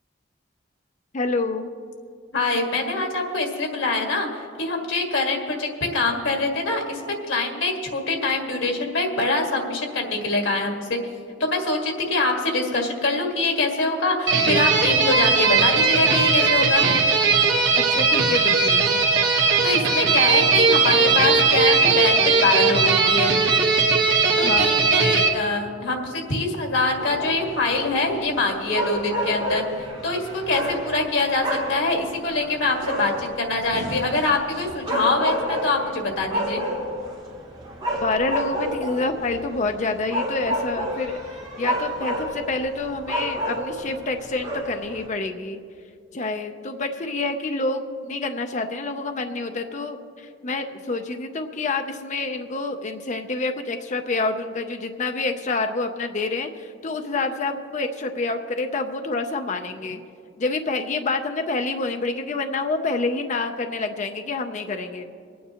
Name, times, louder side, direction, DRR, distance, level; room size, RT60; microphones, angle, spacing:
voice 1, 1.1-1.7 17.8-19.0 24.4-24.8 38.0-45.6 46.1-60.0 60.4-65.0, left 3 dB, 40° left, 6 dB, 0.5 m, -27 dB
voice 2, 2.3-7.0 7.3-11.0 11.4-16.9 19.6-23.3 24.4-36.6, left 2 dB, 85° left, 2 dB, 1.7 m, -24 dB
sound 1, 14.3-25.3, right 4 dB, 70° right, 1.3 m, -18 dB
sound 2, 27.0-45.1, equal, 20° right, 1.6 m, -30 dB
27.0 x 9.3 x 2.9 m, 2.3 s
head